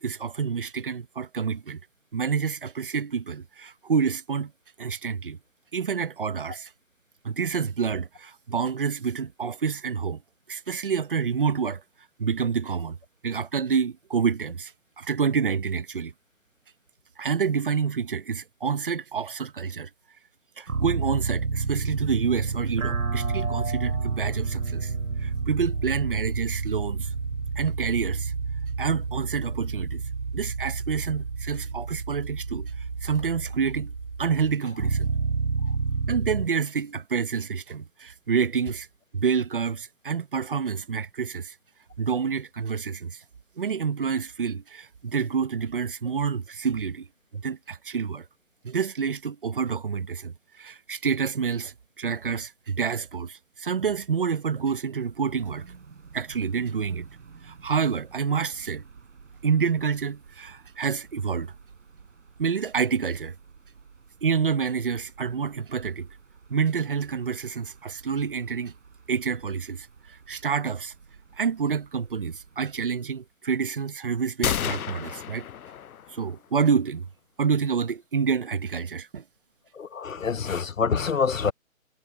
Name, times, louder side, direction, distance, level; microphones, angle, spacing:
voice 1, 0.0-1.8 2.1-4.5 4.8-5.4 5.7-6.7 7.2-10.2 10.5-11.8 12.2-13.0 13.2-16.1 17.2-19.9 20.6-24.9 25.2-27.1 27.5-28.3 28.8-30.0 30.3-33.9 34.2-35.1 36.1-38.9 39.1-41.5 42.0-43.2 43.6-47.1 47.3-48.2 48.6-55.7 56.1-57.1 57.4-58.8 59.4-61.5 62.4-63.3 64.2-66.1 66.5-68.7 69.1-70.9 71.4-75.5 76.1-77.1 77.4-79.2, right 6 dB, 40° right, 1.3 m, -28 dB
sound 1, 20.7-36.5, right 4 dB, 80° right, 2.8 m, -29 dB
sound 2, 55.0-73.3, right 5 dB, 55° right, 7.4 m, -51 dB
sound 3, 74.4-76.3, left 9 dB, 80° left, 0.6 m, -31 dB
voice 2, 79.7-81.5, left 5 dB, 65° left, 1.3 m, -26 dB
hypercardioid pair, 165°, 43 cm